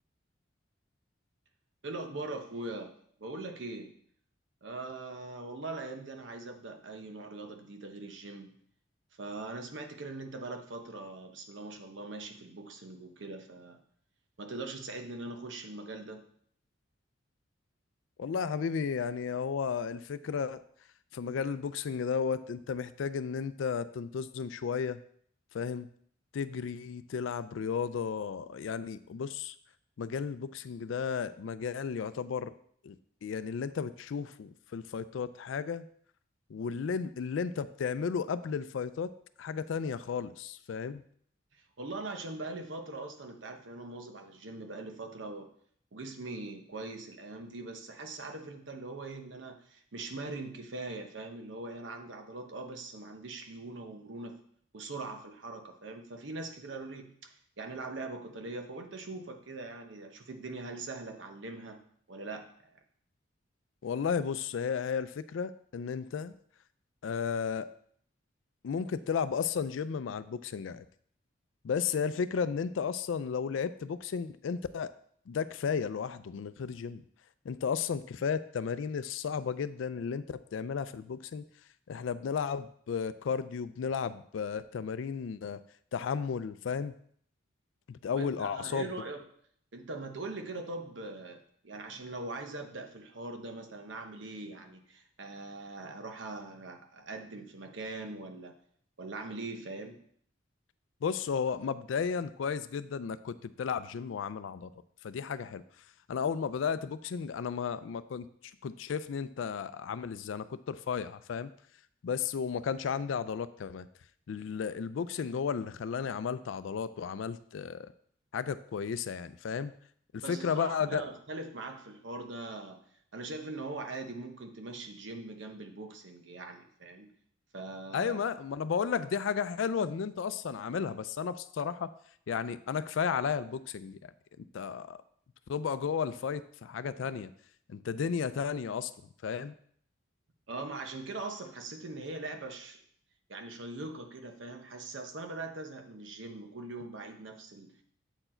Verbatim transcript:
ايه الاخبار يا اخويا؟ بقول لك ايه. آه والله الايام دي انا عايز ابدا اي نوع رياضه جديده غير الجيم. فانا سمعت كده ان انت بقالك فتره بسم الله ما شاء الله ماشي في البوكسنج وكده، فما تقدرش تساعدني ان انا اخش المجال ده؟ والله يا حبيبي، يعني هو الفكرة في مجال البوكسنج دوت انت محتاج ان انت تنتظم شوية. فاهم؟ تجري، تلعب رياضة. يعني بص، مجال البوكسنج ده مجال يعتبر، يعني اللي انت بتشوفه في الفايتات حاجة، واللي اللي انت بتعمله قبل الفايتات حاجة تانية خالص. فاهم؟ والله انا عشان بقالي فتره اصلا، انت عارف ان انا مواظب على الجيم بقالي فتره و... وجسمي كويس الايام دي، بس حاسس عارف انت اللي هو ايه ان انا مش مرن كفايه. فاهم اللي هو إيه؟ انا عندي عضلات اه بس ما عنديش ليونه ومرونه في... وسرعه في الحركه. فاهم؟ ففي ناس كتير قالوا لي يعني العب لعبه قتاليه، فقلت اشوفك كده يعني اشوف الدنيا هل سهله اتعلمها ولا لا. والله بص، هي هي الفكرة ان انت آه ممكن تلعب اصلا جيم مع البوكسنج عادي. بس هي الفكرة ان انت اصلا لو لعبت بوكسنج انت، ده كفاية لوحده من غير جيم. انت اصلا كفاية التمارين الصعبة جدا اللي انت بتعملها في البوكسنج. احنا بنلعب آه، كارديو، بنلعب آه، تمارين آه، تحمل. فاهم؟ طب بتقوي انت ايه الاعصاب. بت- رايك؟ انت ما تقول لي كده. طب آه، يعني عشان لو عايز ابدا في الحوار ده مثلا اعمل ايه يعني؟ آه، اروح أ- اقدم في مكان ولا ولا اعمل ايه؟ فاهم؟ بص، هو مبدئيا كويس جدا انك كنت بتلعب جيم وعامل عضلات، فدي حاجه حلوه. انا اول ما بدات بوكسنج انا ما ما كنت كنت شايفني انت عامل ازاي. انا كنت رفيع، فاهم؟ بس وما كانش عندي عضلات كمان. ال- البوكسنج هو اللي خلاني عملت عضلات وعملت آه، حاجه كويسه يعني. فاهم؟ بس الفكره بصراحة بقى أنا جا... أختلف معاك في الحوار ده. أنا شايف إن هو عادي ممكن تمشي الجيم جنب البوكسنج يعني. فاهم؟ ف ايوه، ما, ما انا بقول لك دي حاجه حلوه ان انت اصلا عاملها. بس انا بصراحه يعني انا كفايه عليا البوكسنج. يعني انت بتبقى جوه الفايت في حاجه تانية، انت دنيا تانية اصلا. فاهم؟ اه ما عشان كده اصلا حسيت ان هي لعبه ش... يعني شيقه كده. فاهم؟ حاسس اصلا انا بدات ازهق من الجيم، كل يوم بعيد نفس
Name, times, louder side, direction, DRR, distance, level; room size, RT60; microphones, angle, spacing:
voice 1, 1.8-2.9 3.2-3.9 4.6-8.5 9.2-13.8 14.4-16.3 41.5-45.5 45.9-54.4 54.7-61.8 62.1-62.7 88.1-89.2 89.7-98.5 99.0-100.0 120.2-122.8 123.1-127.1 127.5-128.2 140.5-142.8 143.3-147.8, right 2 dB, 75° right, 5 dB, 0.9 m, -41 dB
voice 2, 18.2-20.6 21.1-25.0 25.5-25.9 26.3-29.5 30.0-32.5 32.8-33.0 33.2-35.8 36.5-39.1 39.4-41.0 63.8-66.3 67.0-67.7 68.6-70.9 71.6-74.9 75.3-77.0 77.5-81.4 81.9-85.6 85.9-86.9 87.9-88.9 101.0-104.7 105.0-105.6 106.1-108.3 108.6-111.5 112.0-113.9 114.3-117.9 118.3-119.7 120.1-121.0 127.9-131.9 132.3-134.0 134.5-135.0 135.5-137.3 137.7-138.9 139.2-139.5, left 6 dB, 80° left, 14 dB, 0.4 m, -33 dB
7.9 x 4.6 x 4.3 m, 0.62 s
head